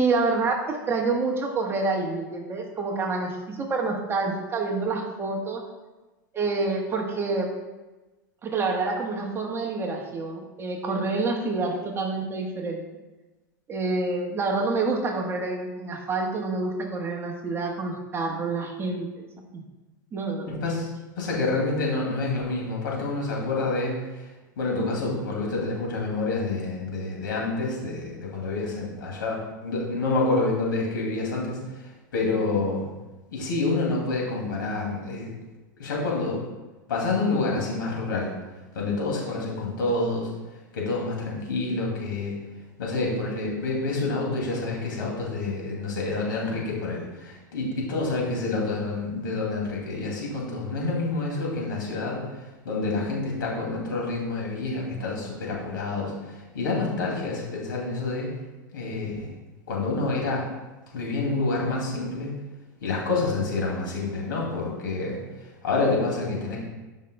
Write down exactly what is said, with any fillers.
Y la verdad extraño mucho correr ahí, ¿me entiendes? Como que amanecí súper nostálgica viendo las fotos, eh, porque, porque la verdad era como una forma de liberación. Eh, correr en la ciudad es totalmente diferente. Eh, la verdad no me gusta correr en, en asfalto, no me gusta correr en la ciudad con los carros, la gente, o sea, no, no, no, no me Pas- gusta. Pasa que realmente no, no es lo mismo. Aparte uno se acuerda de, bueno, en tu caso, por lo visto tenés muchas memorias de, de, de antes, de, de cuando vivías en- allá. No, no me acuerdo bien dónde es que vivías antes, pero... Y sí, uno no puede comparar. Eh, ya cuando pasas de un lugar así más rural, donde todos se conocen con todos, que todo es más tranquilo, que, no sé, ponele, ve- ves un auto y ya sabes que ese auto es de, no sé, de Don Enrique, por él. Y, y todos saben que es el auto de Don, de Don Enrique, y así con todo. No es lo mismo eso que en la ciudad, donde la gente está con otro ritmo de vida, que están súper apurados. Y da nostalgia a veces pensar en eso de eh, cuando uno era, vivía en un lugar más simple y las cosas en sí eran más simples, ¿no? Porque ahora te pasa que tenés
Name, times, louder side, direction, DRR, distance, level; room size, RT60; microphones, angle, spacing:
voice 1, 0.0-5.6 6.3-7.5 8.4-12.8 13.7-19.6 20.1-20.6, right 3 dB, 20° right, 0 dB, 1.2 m, -27 dB
voice 2, 20.5-20.9 21.2-24.3 24.6-32.9 33.3-35.3 35.8-36.4 36.9-38.3 38.7-40.3 40.7-42.4 42.8-52.2 52.6-58.3 58.7-59.3 59.7-60.4 60.9-62.3 62.8-65.2 65.6-66.6, left 3 dB, 85° left, -2 dB, 2.5 m, -28 dB
11.5 x 5.4 x 2.3 m, 1.1 s
hypercardioid pair, 115°, 11 cm